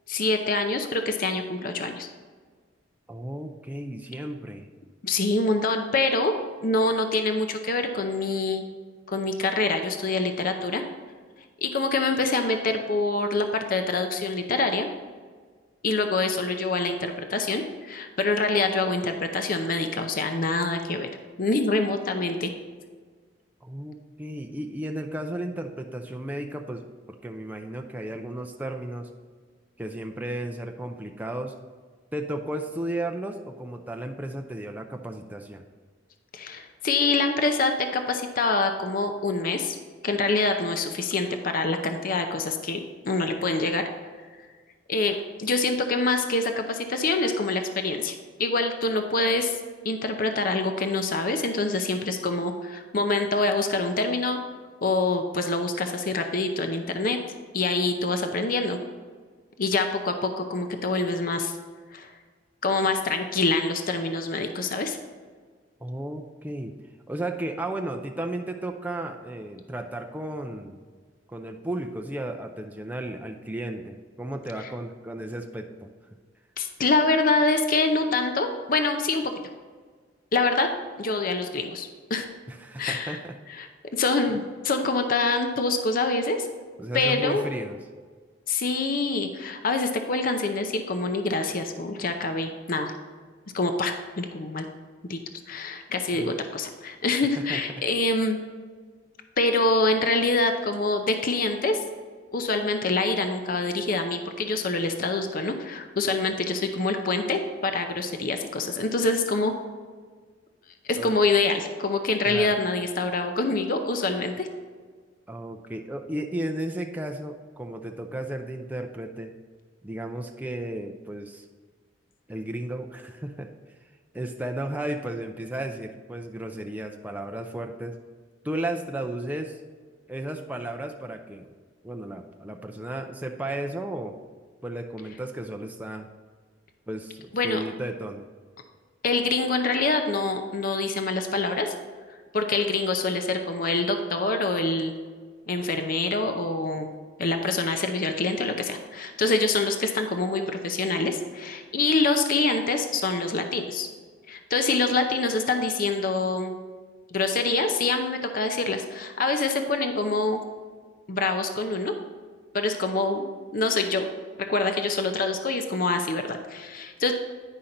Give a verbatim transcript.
Siete años, creo que este año cumplo ocho años. Ok, siempre. Sí, un montón, pero no, no tiene mucho que ver con mi, con mi carrera. Yo estudié literatura y como que me empecé a meter por la parte de traducción literaria y luego eso lo llevó a la interpretación, pero en realidad yo hago interpretación médica, o sea, nada que ver, ni remotamente. Ok, y, y en el caso de la interpretación médica, pues porque me imagino que hay algunos términos que siempre deben ser complicados, ¿te tocó estudiarlos o como tal la empresa te dio la capacitación? Sí, la empresa te capacitaba como un mes, que en realidad no es suficiente para la cantidad de cosas que uno le pueden llegar. Eh, yo siento que más que esa capacitación es como la experiencia. Igual tú no puedes interpretar algo que no sabes, entonces siempre es como, momento voy a buscar un término o pues lo buscas así rapidito en internet y ahí tú vas aprendiendo y ya poco a poco como que te vuelves más, como más tranquila en los términos médicos, ¿sabes? Ok, o sea que, ah, bueno, a ti también te toca eh, tratar con, con el público, sí, a- atención al, al cliente. ¿Cómo te va con, con ese aspecto? La verdad es que no tanto, bueno, sí un poquito. La verdad, yo odio a los gringos. Son, son como tan toscos a veces, O sea, son muy pero fríos. sí, a veces te cuelgan sin decir como ni gracias o ya acabé, nada. Es como pa, como malditos. Casi digo otra cosa. Em, pero en realidad, como de clientes, usualmente la ira nunca va dirigida a mí porque yo solo les traduzco, ¿no? Usualmente yo soy como el puente para groserías y cosas. Entonces es como, es como Oh, ideal, como que en realidad claro. nadie está bravo conmigo, usualmente. Ok, oh, y, y en ese caso, como te toca ser de intérprete, digamos que pues el gringo está enojado y pues empieza a decir pues groserías, palabras fuertes. Tú las traduces esas palabras para que, bueno, la, la persona sepa eso o pues le comentas que solo está pues Bueno, subidito de tono. el gringo en realidad no, no dice malas palabras, porque el gringo suele ser como el doctor o el enfermero o la persona de servicio al cliente o lo que sea. Entonces ellos son los que están como muy profesionales y los clientes son los latinos. Entonces si los latinos están diciendo groserías, sí, a mí me toca decirlas. A veces se ponen como bravos con uno, pero es como, no soy yo. Recuerda que yo solo traduzco y es como así, ¿verdad? Entonces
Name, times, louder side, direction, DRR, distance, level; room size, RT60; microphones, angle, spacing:
voice 1, 0.1-2.1 5.0-6.3 6.6-8.7 9.1-10.8 11.6-14.9 15.8-21.1 21.4-22.5 36.3-39.8 40.0-42.8 43.1-43.8 44.9-49.6 49.8-54.4 54.8-57.2 57.5-58.8 59.6-61.6 61.9-62.1 62.6-65.0 74.6-74.7 76.6-79.3 80.3-80.7 81.0-82.3 82.8-83.2 83.6-83.7 83.9-86.5 86.9-87.4 88.5-92.9 93.5-94.7 95.1-95.2 95.5-98.4 99.4-101.8 102.3-109.5 110.9-114.5 137.3-137.6 139.0-141.7 142.3-144.9 145.5-146.9 147.2-153.9 154.3-156.5 157.1-160.4 161.1-161.9 162.5-164.1 164.4-167.1, left 3 dB, 50° left, 6 dB, 0.6 m, -25 dB
voice 2, 3.1-4.7 23.6-26.8 27.2-29.1 29.8-31.5 32.1-35.6 65.8-66.7 67.1-70.8 71.3-75.9 82.5-83.3 86.8-87.8 96.2-96.3 97.5-97.6 111.0-111.2 112.2-112.5 115.3-119.3 119.8-121.5 122.3-123.5 124.1-128.0 128.4-129.6 130.1-131.5 131.8-134.2 134.6-136.1 136.9-138.2, right 1 dB, 10° right, 3 dB, 0.5 m, -34 dB
9.9 x 5.6 x 3.8 m, 1.5 s
head